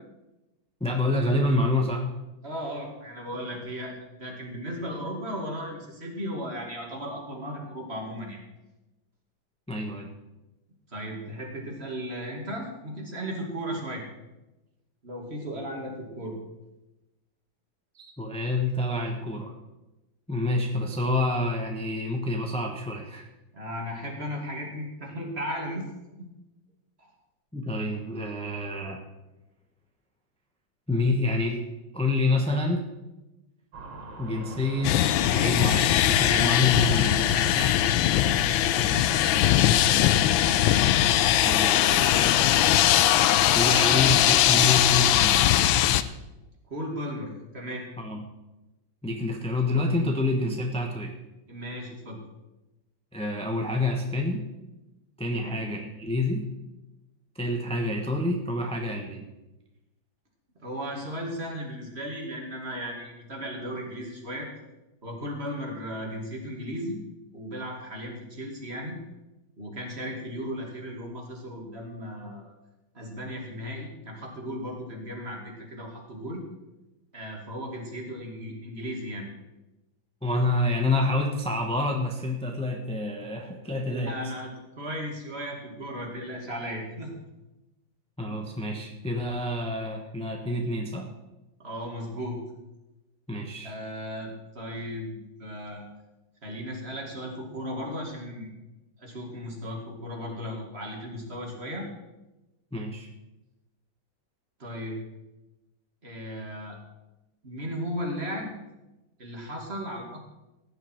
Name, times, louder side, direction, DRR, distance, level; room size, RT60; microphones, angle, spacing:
voice 1, 0.8-2.1 9.7-10.1 17.9-19.5 20.3-23.3 27.5-29.0 30.9-31.6 31.9-32.8 34.2-34.9 35.3-37.8 41.4-42.5 43.5-45.6 48.0-48.2 49.0-51.1 53.1-54.4 55.2-56.4 57.3-59.3 80.2-84.2 88.2-91.1 93.3-93.7 102.7-103.1, left 2 dB, 5° left, 1 dB, 0.7 m, -28 dB
voice 2, 2.4-8.4 10.9-14.0 15.0-16.4 23.5-25.9 26.1-26.3 27.0-27.1 38.3-39.1 46.7-47.9 51.5-52.2 55.3-55.6 60.6-64.5 65.0-67.0 67.3-69.0 69.6-72.5 72.9-76.4 77.1-79.3 83.6-84.5 84.8-87.1 88.3-88.4 91.6-92.4 93.6-95.8 96.4-98.5 99.0-101.9 104.6-105.0 106.0-106.8 107.4-108.5 109.2-110.2, equal, 30° right, 0 dB, 2.5 m, -36 dB
sound 1, 33.7-39.0, right 2 dB, 85° right, 2.7 m, -43 dB
sound 2, 34.8-46.0, left 12 dB, 85° left, 1.4 m, -21 dB
16.5 x 9.5 x 4.5 m, 1.0 s
omnidirectional pair, 2.1 m